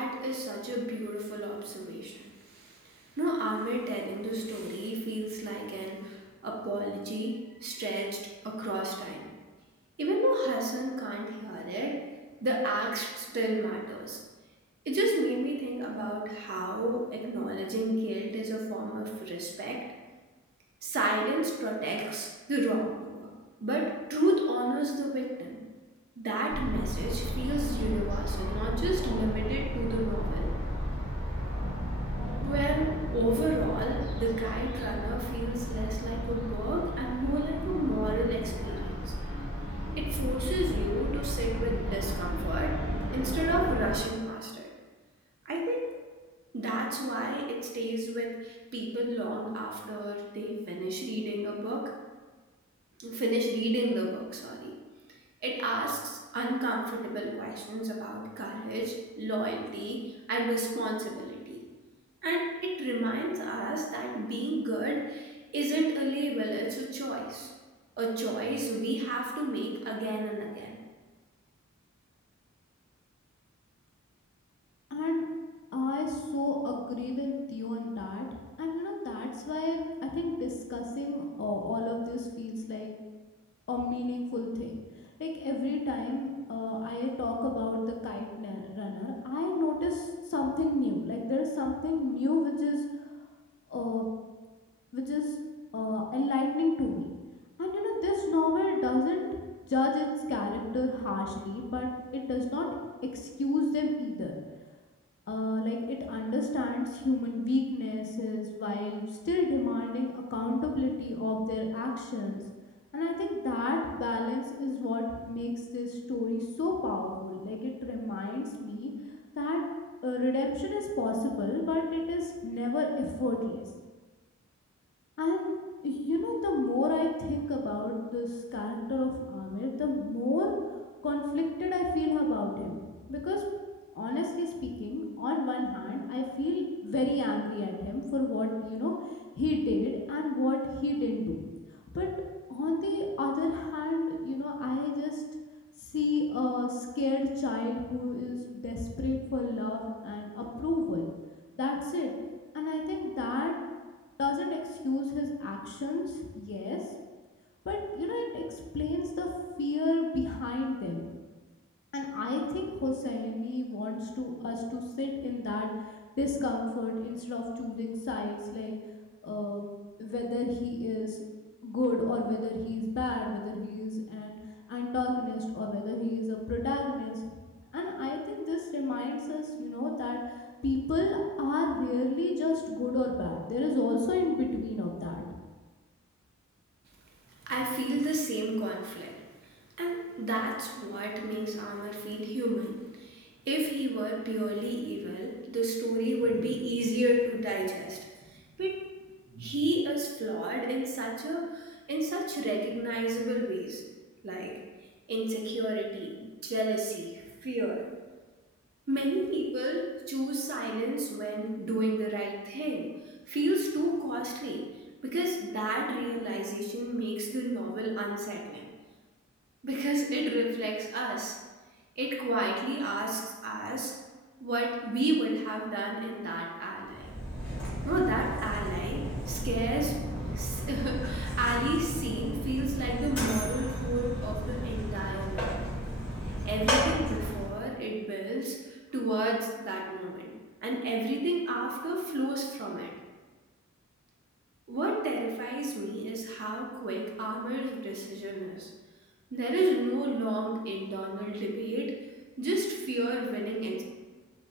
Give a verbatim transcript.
That is such a beautiful observation. No, Amir telling the story feels like an apology stretched across time. Even though Hassan can't hear it, the act still matters. It just made me think about how acknowledging guilt is a form of respect. Silence protects the wrongdoer, but truth honors the victim. That message feels universal, not just limited to the novel. Well, overall, the Kite Runner feels less like a book and more like a moral experience. It forces you to sit with discomfort instead of rushing past it. I think that's why it stays with people long after they finish reading a book. Finish reading the book, sorry. It asks uncomfortable questions about courage, loyalty, and responsibility. And it reminds us that being good isn't a label, it's a choice. A choice we have to make again and again. And I so agree with you on that. And you know, that's why I think discussing uh, all of this feels like a meaningful thing. Like every time uh, I talk about the kite na- runner, I notice something new. Like there's something new which is uh, which is uh, enlightening to me. And you know, this novel doesn't judge its character harshly, but it does not excuse them either. Uh, like it understands human weaknesses while still demanding accountability of their actions. And I think that balance is what makes this story so powerful. Like it reminds me that uh, redemption is possible, but it is never effortless. And you know, the more I think about this character of Amir, the more conflicted I feel about him. Because honestly speaking, on one hand, I feel very angry at him for what you know he did and what he didn't do. But on the other hand, you know, I just see a scared child who is desperate for love and approval. That's it. And I think that doesn't excuse his actions, yes, but you know, it explains the fear behind them. And I think Hosseini wants to us to sit in that discomfort instead of choosing sides, like uh, whether he is good or whether he is bad, whether he is an antagonist or whether he is a protagonist. And I think this reminds us, you know, that people are rarely just good or bad. There is also in between of that. I feel the same conflict. And that's what makes Amar feel human. If he were purely evil, the story would be easier to digest. But he is flawed in such a in such recognizable ways, like insecurity, jealousy, fear. Many people choose silence when doing the right thing feels too costly because that realization makes the novel unsettling because it reflects us. It quietly asks us what we would have done in that ally. No, that ally scares Ali's scene feels like the moral core of the entire novel. Everything before it builds towards that moment, and everything after flows from it. What terrifies me is how quick Amir's decision is. There is no long internal debate, just fear winning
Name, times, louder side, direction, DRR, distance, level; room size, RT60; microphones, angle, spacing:
voice 1, 0.0-9.3 10.0-12.0 12.4-14.2 14.9-19.8 20.8-23.3 23.6-25.6 26.2-30.5 32.4-39.1 40.0-42.7 43.1-44.7 45.5-46.0 46.5-51.9 53.0-54.7 55.4-61.6 62.2-67.5 68.0-70.8 187.4-189.2 189.8-198.8 199.3-203.8 204.2-204.5 205.1-207.8 208.9-212.9 213.3-214.6 215.0-218.7 219.6-221.4 222.0-223.9 224.4-227.1 227.8-229.9 230.3-235.7 236.2-240.3 240.6-242.9 244.7-248.7 249.3-251.9 252.4-253.8, right 1 dB, 50° right, 0 dB, 0.4 m, -32 dB
sound 1, 26.5-44.0, equal, 75° right, 0.9 m, -33 dB
voice 2, 74.9-75.2 75.7-78.3 78.6-82.9 83.7-84.8 85.2-93.1 93.7-94.1 94.9-95.3 95.7-97.1 97.6-99.4 99.7-102.7 103.1-104.3 105.3-112.4 112.9-118.9 119.4-119.6 120.0-123.7 125.2-125.5 125.8-130.5 131.0-132.8 133.1-133.4 133.9-141.4 141.9-142.1 142.5-145.2 145.9-151.1 151.6-152.1 152.5-153.5 154.2-156.8 157.7-159.3 159.6-161.1 161.9-168.8 169.2-169.6 170.0-171.2 171.6-174.3 174.7-177.2 177.7-185.2, left 2 dB, 55° left, 2 dB, 0.3 m, -31 dB
Mechanisms, 226.9-237.6, equal, 5° left, 0.6 m, -33 dB
2.9 x 2.0 x 2.6 m, 1.3 s
head